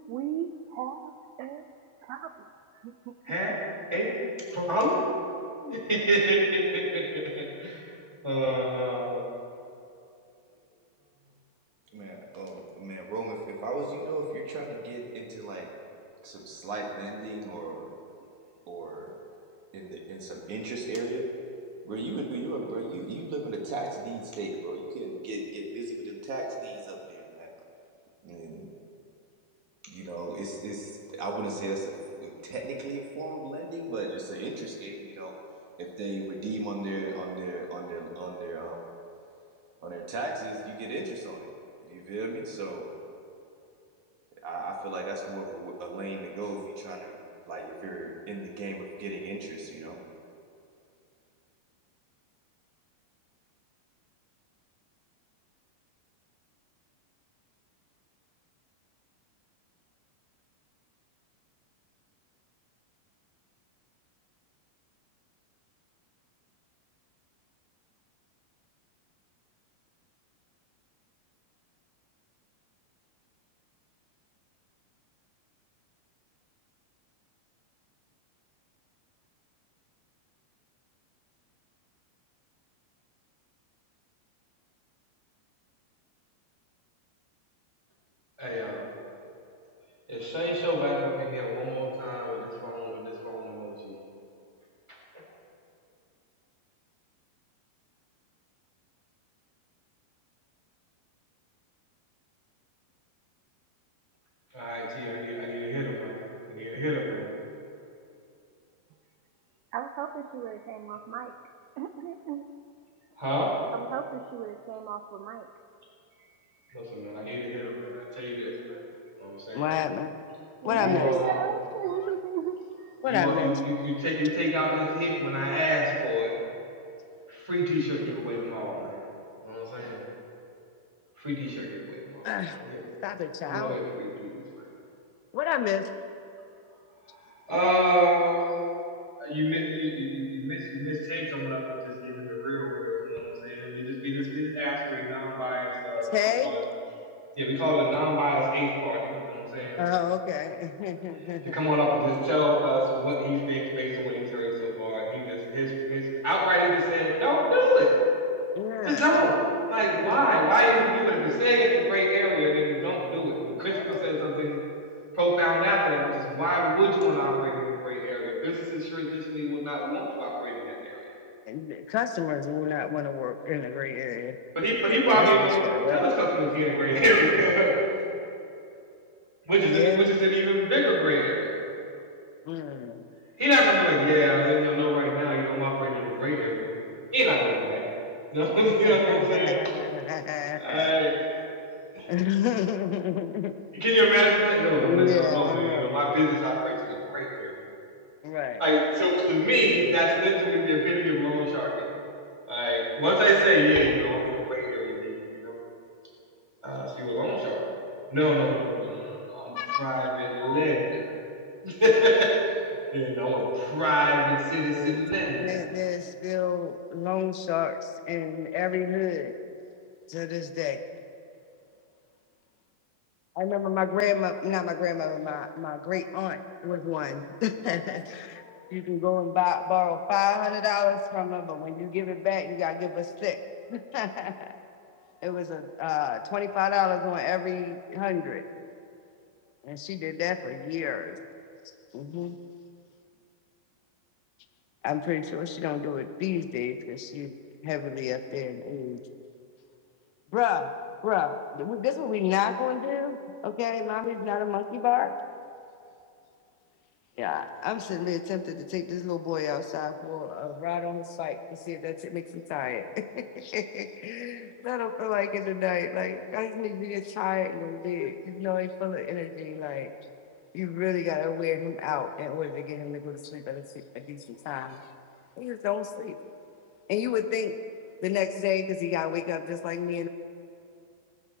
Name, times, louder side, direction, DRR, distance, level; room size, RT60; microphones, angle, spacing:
voice 1, 0.1-1.1 1.4-1.6 2.0-2.3 2.8-3.1 109.7-111.3 111.8-112.5 113.7-115.5 120.6-123.0, right 10 dB, 90° right, 8 dB, 2.1 m, -34 dB
voice 2, 3.2-3.5 3.9-4.1 4.5-5.0 5.6-7.9 8.2-9.2 88.4-88.9 90.1-93.9 94.9-95.2 104.5-106.2 106.5-107.4 113.2-113.5 116.7-118.8 119.2-119.7 120.7-121.3 123.0-126.3 127.3-129.0 129.4-130.0 131.2-132.8 133.5-134.6 137.5-138.5 139.2-146.1 146.4-146.6 147.4-149.8 150.8-151.0 151.2-157.9 158.8-159.4 159.7-164.6 165.1-171.2 174.5-175.6 175.9-177.9 179.4-181.6 183.4-186.7 187.1-187.9 188.3-189.9 190.5-191.4 191.9-192.1 193.7-197.5 198.6-201.9 202.4-205.5 206.6-207.6 208.1-211.0 211.6-215.6, equal, 5° right, -4 dB, 3.2 m, -26 dB
voice 3, 11.9-15.7 16.2-17.9 18.7-19.1 19.7-21.2 21.8-27.5 28.2-28.6 29.9-31.9 32.2-35.4 35.8-38.8 39.8-41.5 41.8-42.9 44.4-47.2 47.5-50.0, right 2 dB, 60° right, 0 dB, 2.4 m, -36 dB
voice 4, 119.5-120.1 120.7-121.2 122.0-122.1 123.0-123.5 132.2-132.6 133.0-133.8 135.3-135.9 146.1-146.6 149.8-151.6 158.6-159.2 159.9-160.2 163.7-164.2 171.5-174.4 175.1-176.1 179.6-180.1 182.5-183.0 188.8-190.9 192.1-193.5 194.8-196.2 198.2-198.6 209.6-209.8 210.4-210.7 214.7-215.0 215.4-219.3 220.1-220.8 223.4-233.4 233.7-234.6 235.2-238.5 239.6-241.2 241.9-242.4 244.8-247.4 247.6-249.0 250.3-250.7 251.0-255.1 257.2-269.9 270.5-274.9 275.4-276.2 276.9-277.6 278.0-280.1, left 10 dB, 80° left, 9 dB, 2.3 m, -29 dB
20.0 x 14.5 x 4.3 m, 2.6 s
omnidirectional pair, 4.9 m